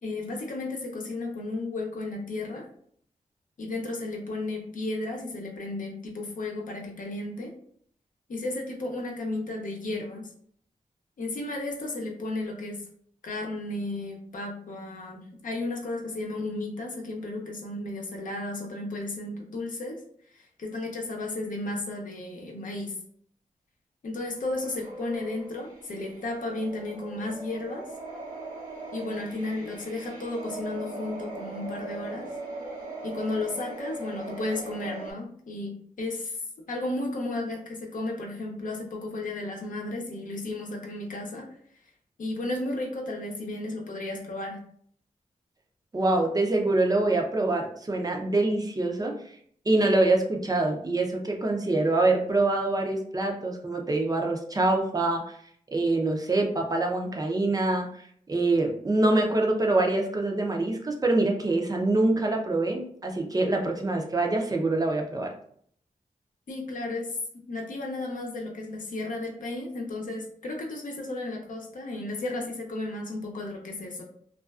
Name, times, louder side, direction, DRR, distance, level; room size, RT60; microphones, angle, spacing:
voice 1, 0.0-2.6 3.6-7.5 8.3-10.3 11.2-12.8 13.2-20.0 20.6-22.9 24.0-27.8 28.9-32.3 33.0-36.4 36.7-41.5 42.2-44.6 66.5-67.2 67.5-74.0, left 2 dB, 70° left, -1 dB, 0.6 m, -33 dB
sound 1, 24.3-35.1, right 2 dB, 85° right, 0.8 m, -40 dB
voice 2, 45.9-49.1 49.7-55.2 55.7-65.3, right 2 dB, 25° right, 2 dB, 0.4 m, -25 dB
2.4 x 2.2 x 2.3 m, 0.63 s
cardioid pair, 65°, 14 cm